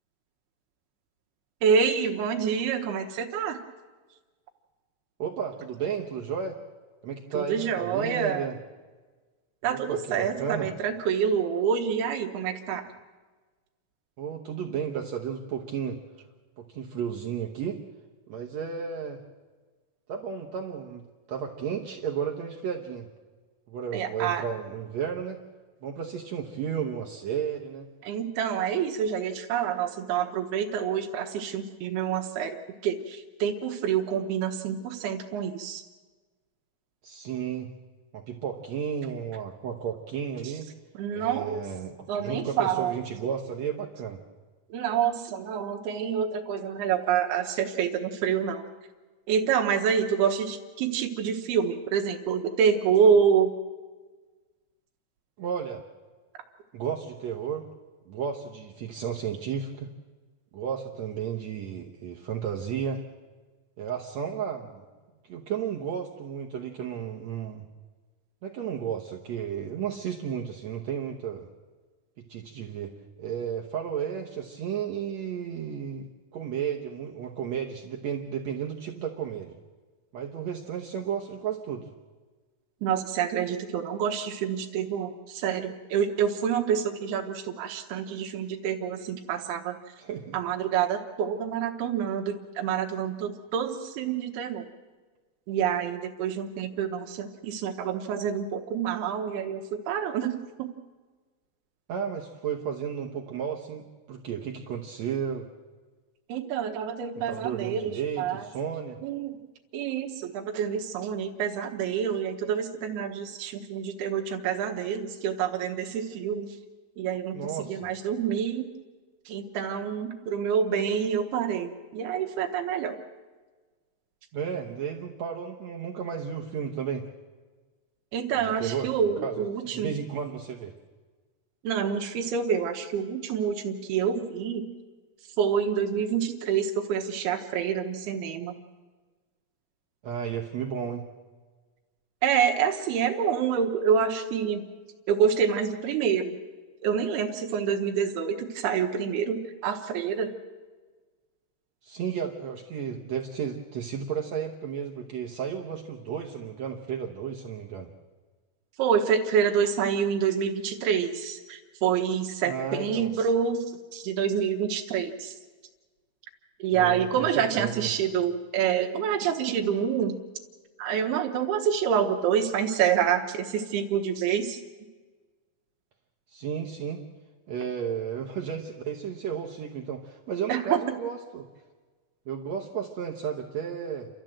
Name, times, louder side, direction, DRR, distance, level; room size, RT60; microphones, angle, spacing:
voice 1, 1.6-3.6 7.3-8.5 9.6-12.8 23.9-24.4 28.0-32.6 32.8-35.8 41.0-41.6 42.1-42.9 44.7-48.6 49.3-53.5 82.8-89.8 90.3-94.7 95.5-100.7 106.3-108.5 109.0-109.4 109.7-116.5 117.0-118.7 119.3-123.0 128.1-130.0 131.6-134.7 135.4-138.6 142.2-144.6 145.1-146.4 146.8-150.3 158.8-163.6 163.9-165.4 166.6-170.2 170.8-174.6 180.5-180.8, right 7 dB, 85° right, 3 dB, 3.1 m, -27 dB
voice 2, 5.2-6.6 7.0-8.6 9.7-10.7 14.2-16.0 16.6-17.8 18.3-19.2 20.1-21.0 21.3-23.1 23.7-25.4 25.8-27.9 37.0-37.7 38.1-40.7 41.1-44.2 55.4-55.8 56.7-57.7 58.1-59.9 60.5-63.0 63.8-64.9 65.2-67.7 68.4-71.5 72.2-72.9 73.2-79.6 80.1-81.9 90.0-90.4 101.9-105.5 107.2-109.0 117.3-117.9 124.3-127.0 128.4-128.9 129.2-130.7 140.0-141.0 151.8-157.9 162.4-163.1 166.7-167.9 176.3-177.0 177.5-181.5 182.3-184.1, right 8 dB, 70° right, 1 dB, 1.7 m, -33 dB
30.0 x 13.0 x 7.6 m, 1.4 s
omnidirectional pair, 4.4 m